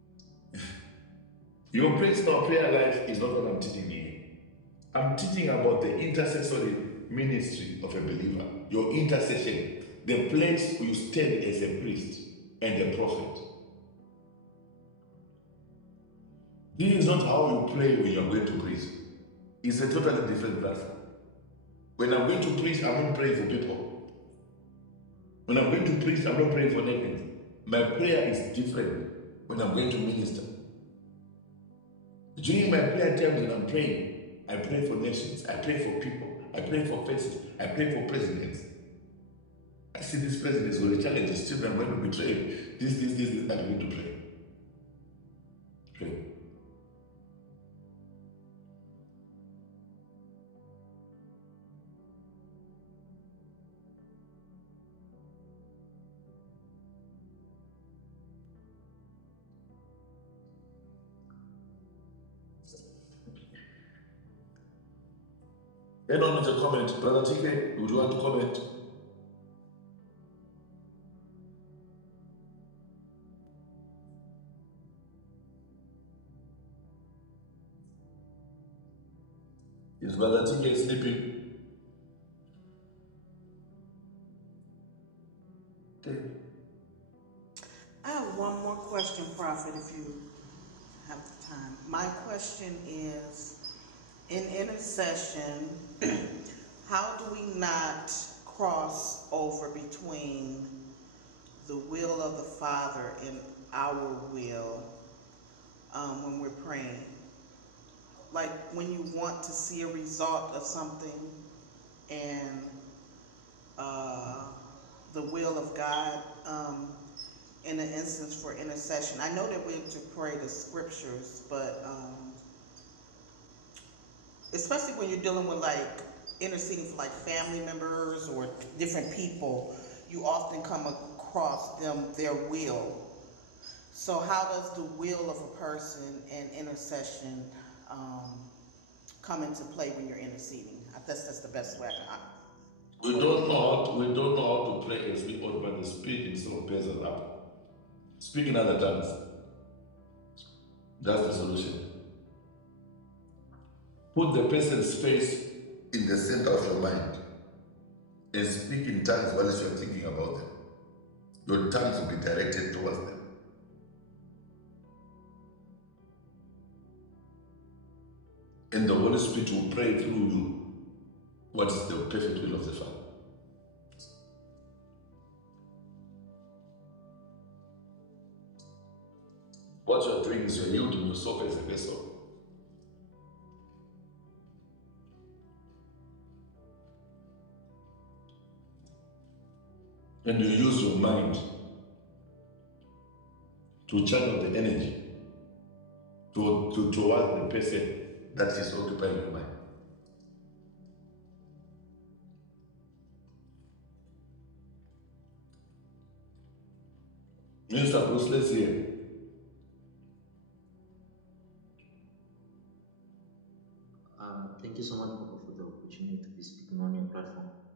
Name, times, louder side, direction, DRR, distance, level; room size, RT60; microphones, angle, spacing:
voice 1, 0.5-0.9 1.7-4.2 4.8-12.3 12.6-13.3 16.7-18.9 19.3-20.9 22.0-23.8 25.5-27.2 27.7-29.0 29.4-30.7 32.3-34.0 34.5-38.6 39.9-44.3 45.9-46.2 48.0-48.3 49.2-49.5 50.2-50.3 50.9-51.3 57.8-58.0 60.2-60.3 61.3-61.5 62.5-62.8 63.5-63.7 66.1-69.3 71.3-71.4 73.7-74.3 77.2-77.3 79.6-81.2 86.0-86.2 87.6-87.7 143.0-147.2 148.2-149.1 149.4-149.5 151.0-151.8 153.4-153.5 154.1-155.4 155.8-157.1 158.3-160.5 161.4-163.2 163.7-163.8 168.7-170.5 171.5-172.9 174.0-174.1 175.6-175.8 176.1-176.4 177.0-177.3 178.1-178.2 178.5-178.6 179.1-182.1 185.1-185.2 190.2-191.4 192.3-192.4 193.9-197.9 198.2-199.5 207.7-208.8, left 1 dB, 10° left, -1 dB, 1.7 m, -29 dB
voice 2, 87.7-142.2 143.1-143.3, right 4 dB, 85° right, 6 dB, 1.2 m, -36 dB
voice 3, 214.2-215.7 216.0-217.5, right 4 dB, 55° right, 3 dB, 1.1 m, -38 dB
16.0 x 8.8 x 2.9 m, 1.3 s
omnidirectional pair, 1.1 m